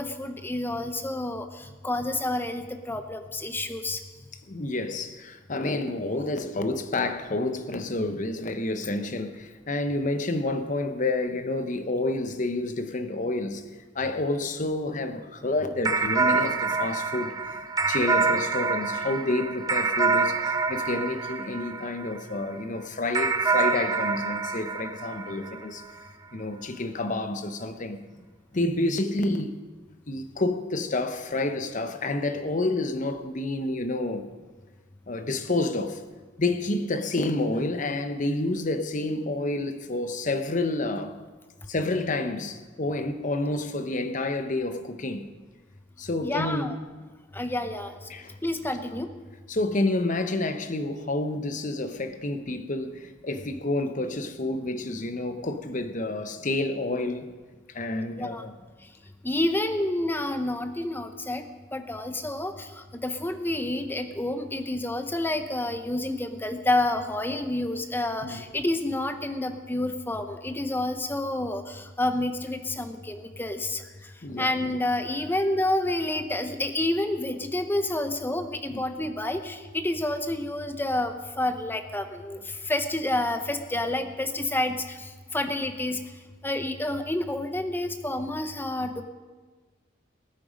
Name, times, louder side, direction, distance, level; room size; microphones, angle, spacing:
voice 1, 0.0-4.0 46.2-46.8 47.3-47.9 48.4-49.1 58.2-58.4 59.2-62.7 63.0-73.8 74.4-86.0 86.4-89.0, left 1 dB, 10° left, 0.8 m, -29 dB
voice 2, 4.5-13.6 13.9-17.5 17.9-25.8 26.3-28.0 28.5-29.6 30.1-34.3 35.1-36.0 36.4-41.2 41.7-45.3 46.0-46.7 48.1-48.4 49.5-57.3 57.7-58.5 68.2-68.4 74.2-74.5 78.7-78.8, left 2 dB, 40° left, 0.9 m, -29 dB
sound 1, 15.9-22.4 23.1-25.9, right 4 dB, 20° right, 0.8 m, -26 dB
20.5 x 9.2 x 5.1 m
head